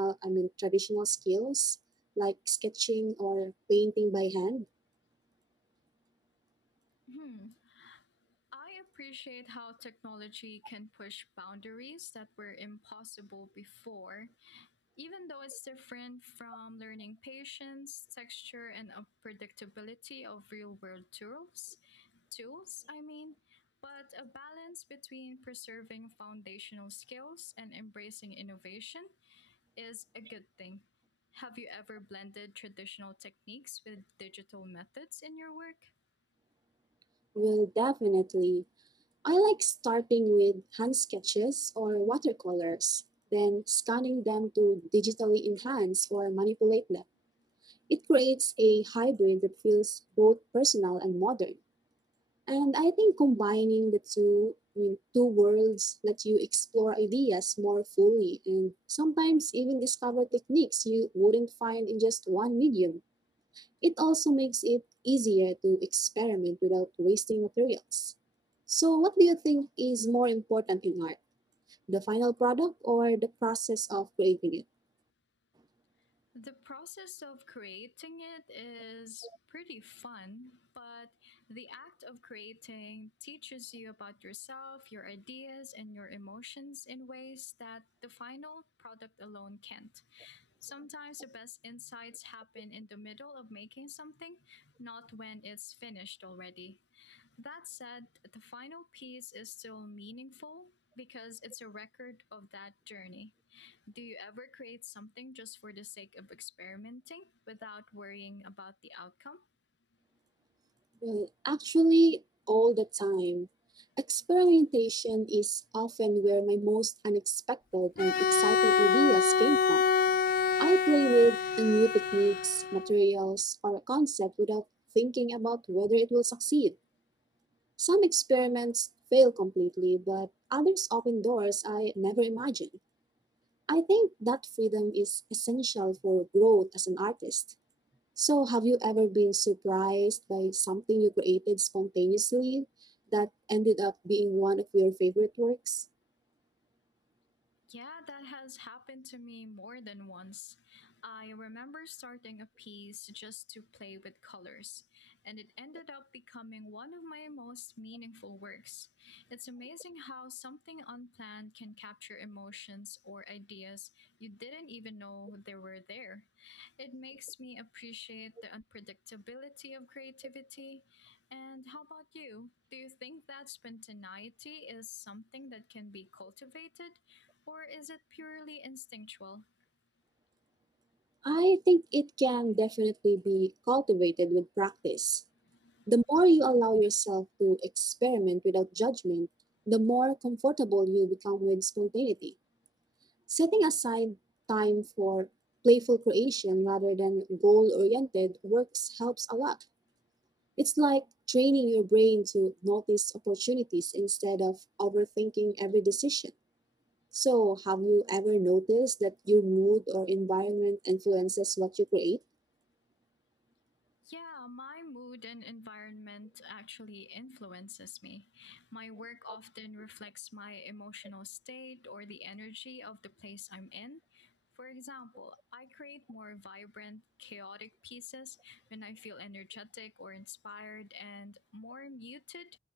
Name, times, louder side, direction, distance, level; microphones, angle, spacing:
voice 1, 0.0-1.7 2.2-4.6 37.4-38.6 39.2-43.0 43.3-47.0 47.9-51.6 52.5-63.0 63.8-68.1 68.7-71.2 71.9-74.6 111.0-112.2 112.5-113.5 114.0-119.8 120.6-124.6 125.0-126.7 127.8-132.7 133.7-137.4 138.2-142.7 143.1-145.8 181.2-185.2 185.9-189.3 189.7-192.3 193.3-194.2 194.5-195.3 195.6-199.6 200.6-206.2 207.1-212.2, right 2 dB, 20° right, 0.5 m, -27 dB
voice 2, 7.1-8.0 8.5-14.7 15.0-30.8 31.3-35.9 76.3-109.4 147.7-179.5 185.5-185.9 214.1-232.6, left 4 dB, 85° left, 2.2 m, -48 dB
Bowed string instrument, 118.0-123.0, left 6 dB, 50° left, 0.4 m, -27 dB
head